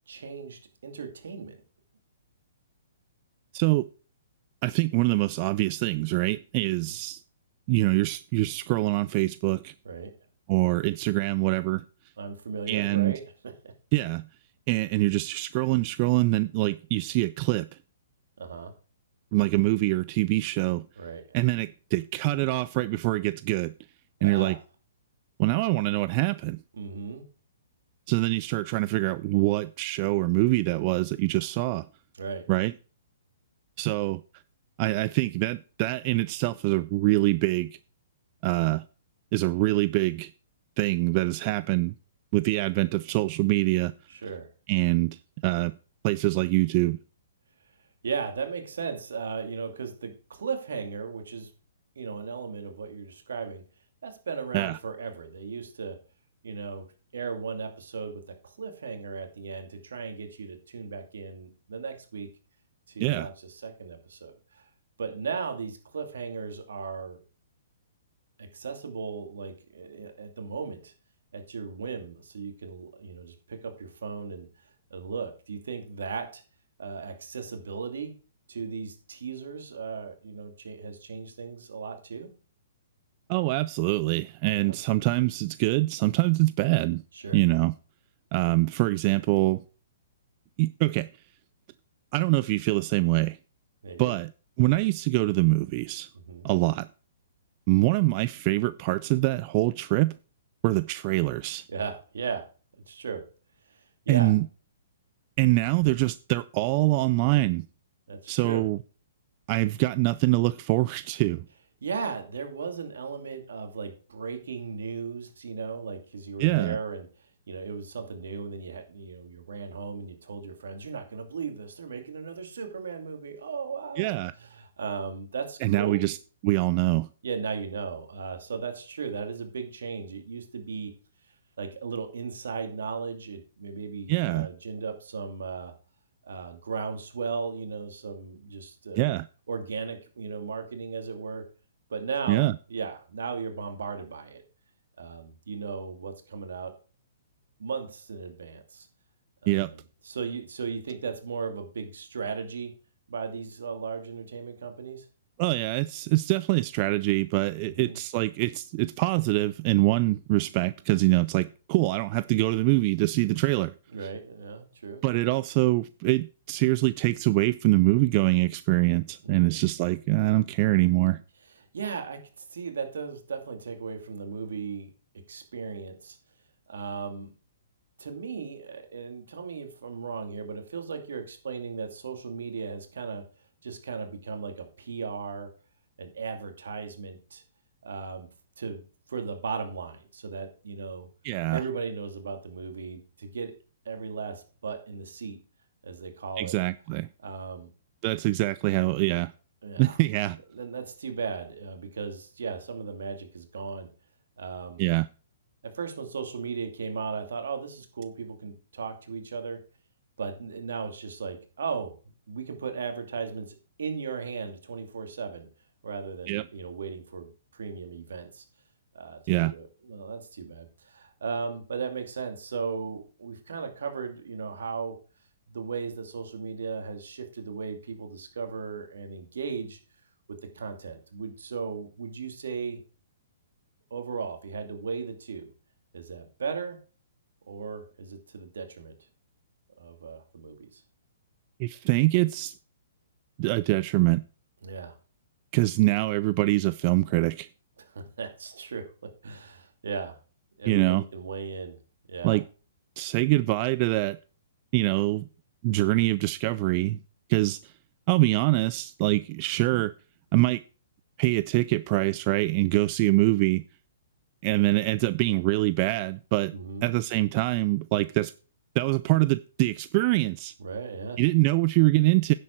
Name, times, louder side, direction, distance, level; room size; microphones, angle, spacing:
voice 1, 0.1-1.6 6.9-7.0 9.8-10.1 12.2-13.7 18.4-18.7 21.0-21.2 24.2-24.6 26.7-27.2 32.2-32.5 44.1-44.5 48.0-51.5 52.0-53.6 54.0-56.0 56.4-56.9 57.1-62.3 62.9-64.3 65.0-67.2 68.4-70.9 71.3-74.5 74.9-76.4 76.8-78.1 78.5-82.3 84.5-84.8 87.1-87.4 93.8-94.1 96.1-96.5 101.7-102.4 102.9-103.2 103.7-103.8 104.1-104.4 108.1-108.7 111.8-117.1 117.5-124.1 124.4-126.1 127.2-130.9 131.6-135.7 136.2-139.1 139.5-141.4 141.9-144.4 145.0-146.7 147.6-148.9 149.4-152.7 153.1-155.1 157.7-158.0 163.9-165.0 169.2-169.6 171.7-174.9 175.3-176.2 176.7-177.3 178.0-183.2 183.6-185.5 186.0-187.4 187.8-188.3 188.6-188.8 189.1-191.1 191.5-193.5 193.8-195.4 195.8-196.6 197.2-197.7 199.6-200.0 200.5-203.9 204.4-204.8 205.6-209.6 210.2-211.9 212.3-215.5 215.8-218.4 218.9-225.0 225.5-229.8 230.3-232.8 233.9-235.5 235.9-236.8 237.5-238.9 239.8-240.8 244.6-244.9 247.8-250.2 250.6-251.8 252.1-252.4 266.5-266.9 270.6-271.2, right 5 dB, 75° right, 2.6 m, -36 dB
voice 2, 3.5-3.9 4.6-7.2 7.7-9.7 10.5-11.8 12.7-13.1 13.9-14.3 14.7-17.7 19.3-20.8 21.3-23.7 24.2-24.6 25.4-26.6 28.1-31.9 32.5-32.7 33.8-34.2 34.8-37.8 38.4-38.8 39.3-40.3 40.8-41.9 42.3-43.9 44.7-45.7 46.0-47.0 54.5-54.8 63.0-63.3 83.3-87.0 87.3-87.7 88.3-89.6 90.6-91.1 92.1-93.4 94.0-94.3 94.6-96.1 96.4-96.9 97.7-100.2 100.6-101.7 104.1-104.5 105.4-107.6 108.3-108.8 109.5-111.4 116.4-116.8 124.0-124.3 125.6-126.2 126.4-127.1 134.1-134.5 139.0-139.3 142.3-142.5 149.5-149.7 155.4-163.7 165.0-171.2 191.2-191.6 196.4-197.1 198.0-199.3 199.8-200.4 204.8-205.1 216.3-216.4 219.3-219.5 241.6-242.5 243.4-244.2 245.5-247.5 250.7-251.0 252.2-252.4 253.0-254.2 254.7-255.3 255.6-257.0 257.3-257.7 258.1-259.9 260.3-260.6 261.2-263.6 264.4-266.5 266.8-268.3 268.8-270.5 271.2-272.3, right 20 dB, 40° right, 0.4 m, -24 dB
10.0 x 7.8 x 4.6 m
hypercardioid pair, 135°, 0 cm